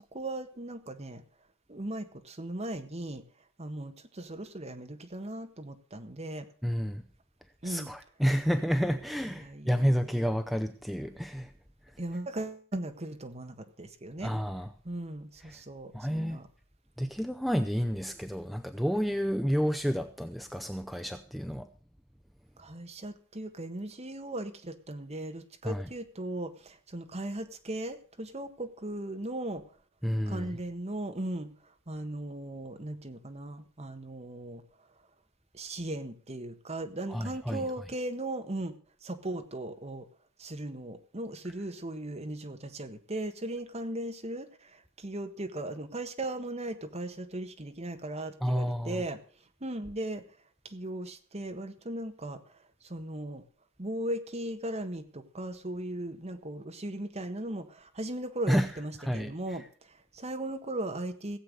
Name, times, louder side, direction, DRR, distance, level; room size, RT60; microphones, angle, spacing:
voice 1, 0.1-1.2 1.7-3.2 3.6-6.5 7.6-7.9 9.3-10.1 12.0-14.3 14.8-16.5 22.6-29.6 30.3-31.5 31.9-34.6 35.5-40.0 40.4-49.2 49.6-50.2 50.6-52.4 52.8-53.4 53.8-61.4, right 1 dB, 30° right, 7 dB, 1.4 m, -38 dB
voice 2, 6.6-7.0 7.6-11.5 14.2-14.7 15.4-15.6 15.9-16.4 17.0-21.7 25.6-25.9 30.0-30.5 37.1-37.6 48.4-49.0 58.5-58.7 59.0-59.3, equal, ahead, 8 dB, 0.6 m, -30 dB
17.0 x 8.0 x 6.7 m, 0.43 s
head